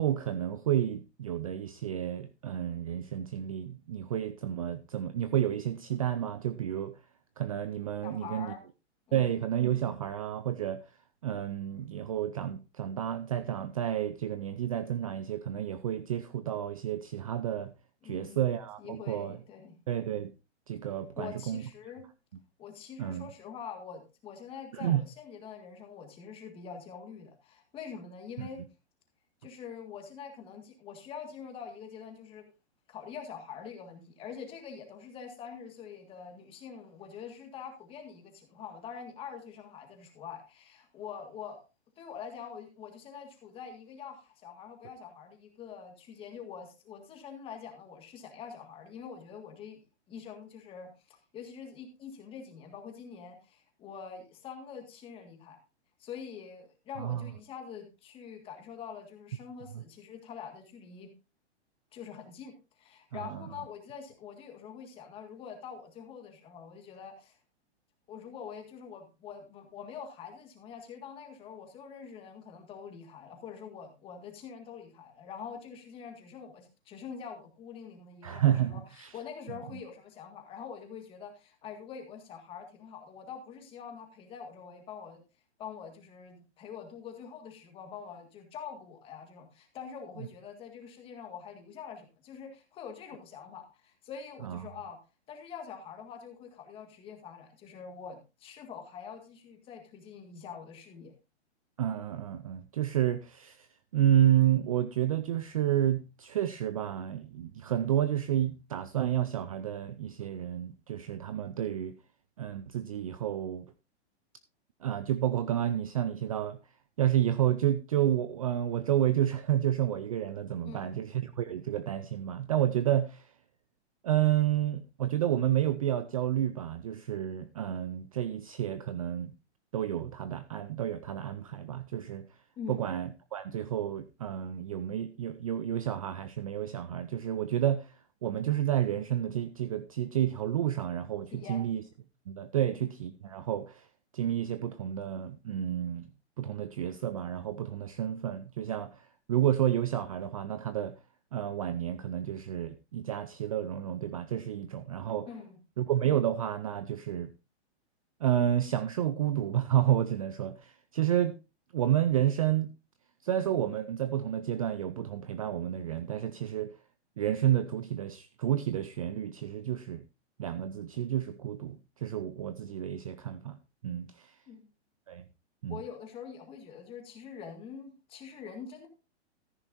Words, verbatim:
后可能会有的一些嗯人生经历，你会怎么怎么？你会有一些期待吗？就比如可能你小们你跟你孩儿，对，可能有小孩儿啊，或者嗯以后长长大再长在这个年纪再增长一些，可能也会接触到一些其他的角色呀，嗯，机包括会，对。对对这个不管我其是工作，实，我其实说嗯实话，我我现在在我现阶段的人生，我其实是比较焦虑的。为什么呢？因为嗯就是我现在可能进，我需要进入到一个阶段，就是考虑要小孩儿的一个问题，而且这个也都是在三十岁的女性，我觉得是大家普遍的一个情况吧。当然，你二十岁生孩子是除外。我我对我来讲，我我就现在处在一个要小孩儿和不要小孩儿的一个区间。就我我自身来讲呢，我是想要小孩儿的，因为我觉得我这一生就是，尤其是疫疫情这几年，包括今年，我三个亲人离开，所以让我就一啊下子去感受到了，就是生和死其实他俩的距离就是很近。然后呢，嗯我就在想，我就有时候会想到，如果到我最后的时候，我就觉得。我如果我也就是我我我我没有孩子的情况下，其实到那个时候，我所有认识的人可能都离开了，或者是我我的亲人都离开了，然后这个世界上只剩我只剩下我孤零零的一个人的时候，我那个时候会有什么想法？然后我就会觉得，哎，如果有个小孩儿挺好的。我倒不是希望他陪在我周围，帮我帮我就是陪我度过最后的时光，帮我就是照顾我呀这种。但是我会觉得，在这个世界上我还留下了什么，就是会有这种想法。所以我就说啊。啊但是要小孩的话，就会考虑到职业发展，就是我是否还要继续再推进一下我的事业。嗯嗯嗯嗯，就是，嗯，我觉得就是确实吧，很多就是打算要小孩的一些人，就是他们对于嗯自己以后。啊，就包括刚刚你像你提到，要是以后就就我嗯、我周围就剩就剩我一个人了怎么办？就嗯确实会有这个担心嘛。但我觉得，嗯，我觉得我们没有必要焦虑吧。就是嗯，这一切可能都有他的安都有他的安排吧。就是不嗯管不管最后嗯有没有有有小孩还是没有小孩，就是我觉得我们就是在人生的这这个这这一条路上，然后去体验。经历一些的对去体验，然后。经历一些不同的嗯不同的角色吧，然后不同的身份。就像如果说有小孩的话，那他的呃晚年可能就是一家其乐融融，对吧？这是一种。然后嗯如果没有的话，那就是嗯、呃享受孤独吧。我只能说，其实我们人生虽然说我们在不同的阶段有不同陪伴我们的人，但是其实人生的主体的主体的旋律其实就是两个字，其实就是孤独。这是我我自己的一些看法。嗯，嗯，对，我嗯有的时候也会觉得，就是其实人，其实人真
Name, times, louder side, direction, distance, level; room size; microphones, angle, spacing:
voice 1, 0.0-7.0 7.4-8.5 9.1-10.8 11.2-17.7 18.0-19.4 19.9-20.3 20.7-21.6 23.0-23.3 24.7-25.0 57.0-57.2 63.1-63.4 78.2-79.1 94.4-94.7 101.8-103.7 103.9-112.0 112.4-113.7 114.8-116.6 117.0-123.3 124.0-129.3 129.7-132.3 132.7-138.0 138.2-141.8 142.3-143.9 144.1-146.1 146.4-150.9 151.3-155.3 155.8-157.3 158.2-161.4 161.7-162.7 163.2-166.7 167.2-170.0 170.4-173.6 173.8-174.4 175.1-175.2 175.6-175.8, right 11 dB, 30° right, 0.4 m, -30 dB
voice 2, 8.0-8.6 9.1-9.5 18.0-18.4 18.8-19.7 21.2-22.1 22.6-28.6 29.4-32.5 32.9-41.6 42.0-49.8 50.1-55.6 56.0-61.1 61.9-67.4 68.1-85.2 85.6-95.0 95.3-101.1 120.6-121.0 132.6-132.9 141.3-141.7 142.6-142.7 155.3-155.6 174.5-174.7 175.7-178.9, left 7 dB, 15° left, 1.8 m, -45 dB
13.5 x 10.5 x 2.6 m
hypercardioid pair, 165°, 34 cm